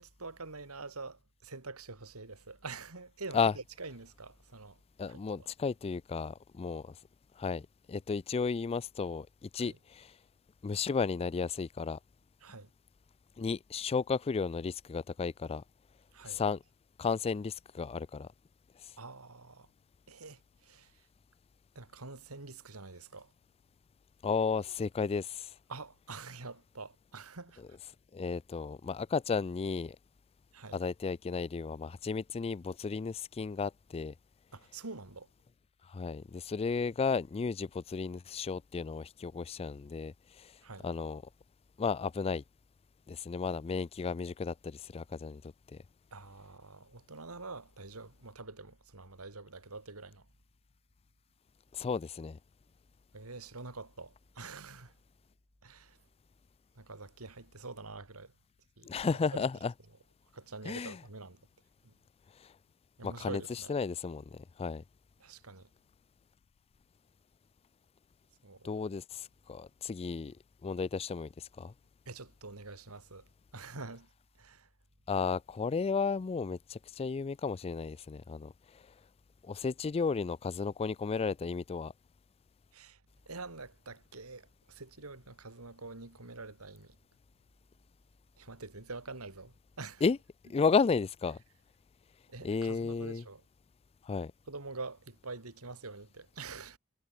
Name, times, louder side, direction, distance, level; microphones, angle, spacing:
voice 1, 0.0-4.8 5.1-5.5 9.6-9.8 12.4-12.7 16.1-16.4 19.0-19.7 20.1-21.1 21.7-23.3 25.7-27.6 30.5-30.8 34.5-35.3 40.6-40.9 46.1-50.3 53.1-54.9 55.6-56.0 56.7-58.3 58.8-59.5 60.3-61.4 61.8-61.9 63.0-63.7 65.2-65.7 68.4-68.7 72.1-74.1 74.4-74.7 82.7-87.0 88.4-90.0 92.3-93.4 94.5-96.8, right 3 dB, 90° right, 2.7 m, -46 dB
voice 2, 5.0-6.9 7.4-10.1 10.6-12.0 13.4-15.6 16.3-16.6 17.0-18.3 24.2-25.5 28.1-30.0 30.7-34.1 35.9-40.1 40.8-41.2 41.8-42.4 43.1-45.4 51.7-52.4 58.8-59.7 60.7-61.0 63.0-63.4 63.7-64.8 68.6-70.3 70.6-71.3 71.6-71.7 75.1-78.5 79.4-81.9 90.0-90.2 90.5-91.4 92.4-93.2 94.1-94.3, left 5 dB, 25° left, 0.3 m, -33 dB
head